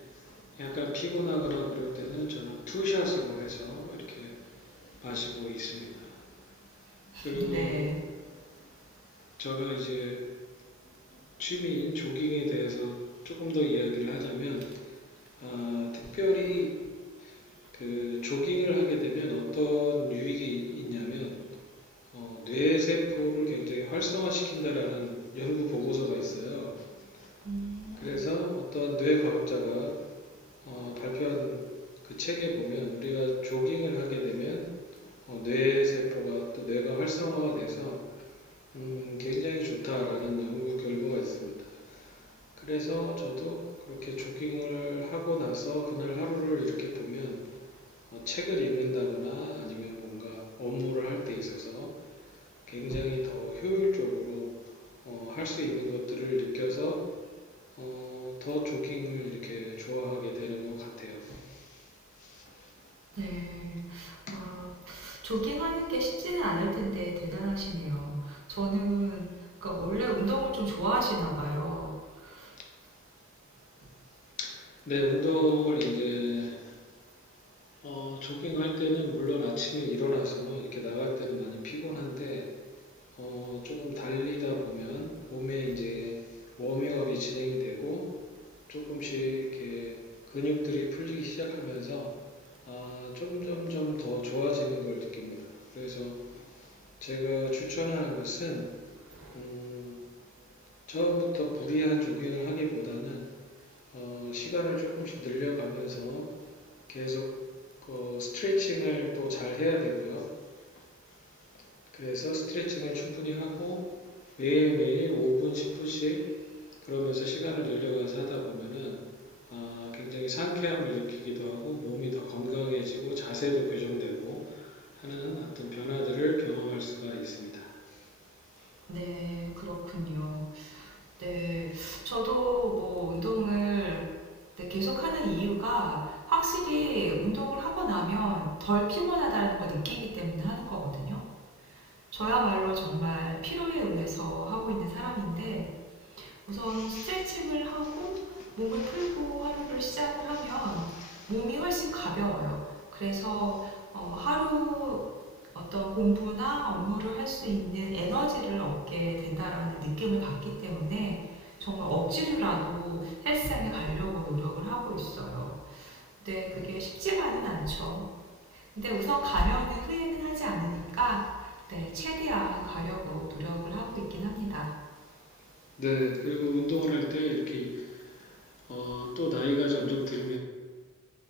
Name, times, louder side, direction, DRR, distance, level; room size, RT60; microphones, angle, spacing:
voice 1, 0.6-4.3 5.0-5.9 7.2-7.9 9.4-10.2 11.4-13.0 13.3-14.7 15.4-16.7 17.8-21.4 22.1-26.7 28.0-29.9 30.7-31.6 32.1-34.7 35.3-38.0 38.7-41.5 42.6-47.4 48.1-51.9 52.7-54.5 55.1-57.0 57.8-61.2 64.3-64.4 74.4-74.5 74.9-76.6 77.8-82.4 83.2-86.2 86.6-88.1 88.7-90.0 90.3-92.1 92.7-95.4 95.8-96.2 97.0-98.7 99.3-100.0 100.9-103.2 103.9-106.2 106.9-107.3 107.9-110.2 112.0-113.8 114.4-116.2 116.9-119.0 119.5-124.4 125.0-127.7 146.7-147.2 147.8-148.1 148.7-149.1 150.6-151.3 166.5-166.7 175.8-177.7 178.7-180.4, left 1 dB, 40° left, 1 dB, 0.3 m, -32 dB
voice 2, 7.1-8.0 27.4-28.2 52.9-53.0 63.2-68.1 68.6-69.3 69.6-71.9 128.9-130.8 131.2-134.1 134.6-136.0 136.3-141.2 142.1-145.7 146.2-148.2 148.6-150.9 151.3-152.6 153.0-155.0 155.6-161.2 161.6-165.5 166.3-168.1 168.8-171.2 171.7-174.7, right 1 dB, 75° right, 0 dB, 0.5 m, -31 dB
2.6 x 2.2 x 2.5 m, 1.5 s
head